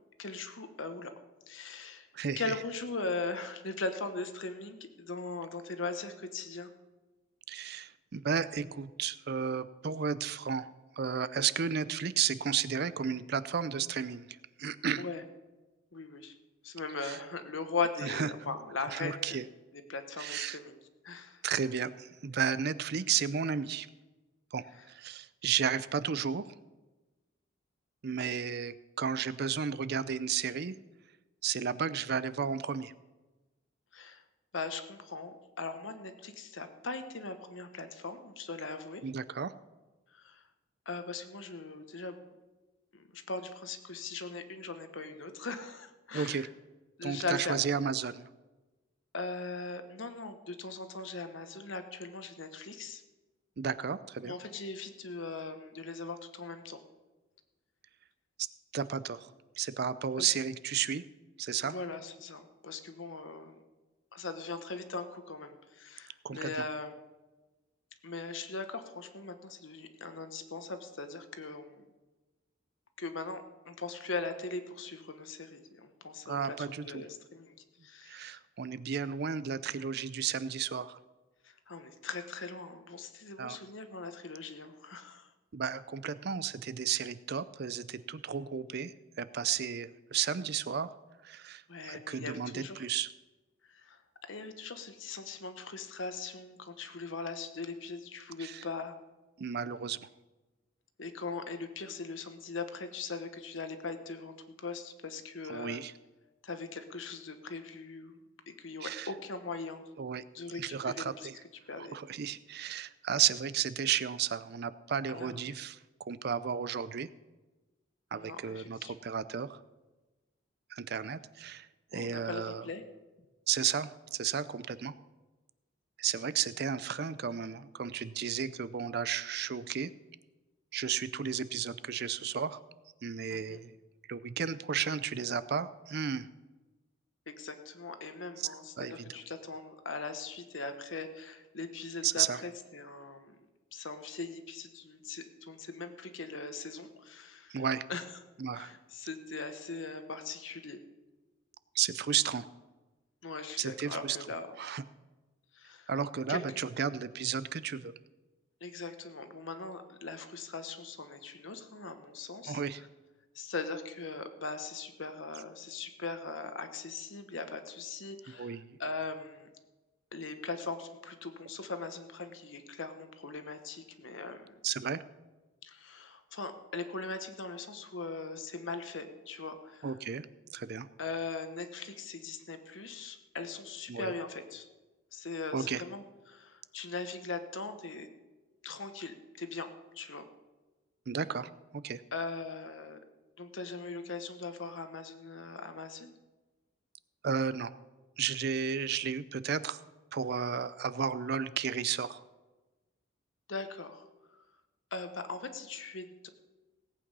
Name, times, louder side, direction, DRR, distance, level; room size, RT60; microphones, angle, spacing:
voice 1, 0.2-1.1 1.5-2.1 2.4-6.7 15.0-15.2 15.9-16.3 16.6-19.4 19.7-20.8 21.0-21.4 24.7-24.8 33.9-34.2 34.5-39.0 40.1-40.5 40.9-42.4 42.9-46.5 47.0-47.6 49.1-53.0 54.2-56.8 60.2-60.4 61.6-63.6 64.1-66.9 68.0-71.9 73.0-76.6 76.8-77.5 77.8-78.4 81.4-85.3 91.7-92.9 93.6-94.0 94.3-98.9 101.0-105.8 106.4-109.8 110.3-111.3 111.7-112.0 115.1-115.5 118.1-118.9 121.9-122.8 133.3-133.6 137.3-143.4 143.7-147.6 147.9-148.0 148.5-150.8 153.2-154.5 155.5-155.9 156.3-156.4 158.6-162.9 163.3-169.5 170.1-174.6 175.6-180.0 181.0-184.7 185.1-188.1 188.6-190.3 192.1-193.0 193.4-196.1 203.5-204.4 204.9-206.3, left 4 dB, 75° left, 9 dB, 1.1 m, -40 dB
voice 2, 2.1-2.5 7.5-10.7 11.0-15.0 17.1-17.2 18.0-18.3 18.9-19.4 20.2-20.6 21.4-23.9 24.5-26.5 28.0-30.8 31.4-32.9 39.0-39.5 46.1-46.5 47.0-48.2 53.6-54.3 58.4-58.5 58.7-59.3 59.6-61.0 61.4-61.7 66.2-66.5 76.3-76.9 78.0-81.0 83.4-83.6 85.5-90.9 91.2-93.1 98.4-98.6 99.4-100.1 105.5-105.9 108.8-109.1 110.0-110.2 110.6-111.3 111.9-117.1 118.1-119.6 120.7-121.7 121.9-122.6 123.5-124.9 126.0-129.9 130.7-132.6 133.0-133.7 134.1-136.3 138.8-139.0 142.0-142.4 147.5-147.9 148.4-148.7 151.7-152.4 153.6-154.2 154.6-154.8 155.9-157.9 162.5-162.8 168.4-168.8 174.6-175.0 179.8-180.3 180.5-180.9 183.9-184.1 185.5-185.8 191.1-192.0 197.2-197.7 198.2-199.8 200.1-202.2, right 7 dB, 55° right, 16 dB, 0.5 m, -33 dB
17.5 x 8.6 x 5.5 m, 1.1 s
head